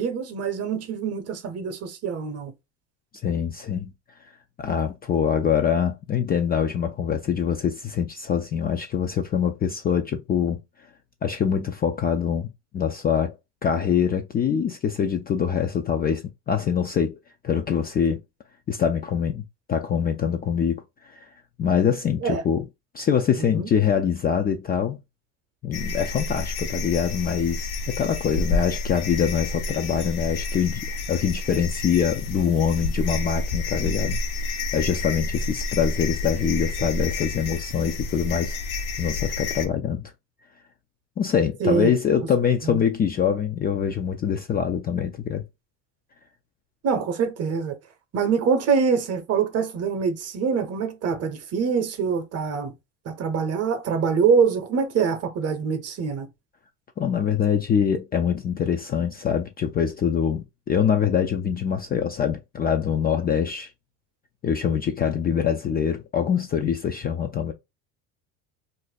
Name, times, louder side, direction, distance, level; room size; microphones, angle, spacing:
voice 1, 0.0-2.5 22.2-22.4 23.4-23.7 41.6-41.9 42.6-42.8 46.8-47.8 48.1-52.7 53.1-56.3, right 6 dB, 40° right, 0.8 m, -24 dB
voice 2, 3.2-3.9 4.6-10.6 11.2-12.5 12.7-17.2 17.4-18.2 18.7-19.4 19.7-20.8 21.1-21.2 21.6-22.7 22.9-25.0 25.6-34.2 34.7-38.6 39.0-40.1 41.2-45.4 57.0-63.7 64.4-67.5, left 7 dB, 25° left, 0.3 m, -24 dB
old bulb, 25.7-39.7, left 3 dB, 70° left, 0.9 m, -29 dB
2.6 x 2.2 x 3.9 m
supercardioid pair, 105°, 39 cm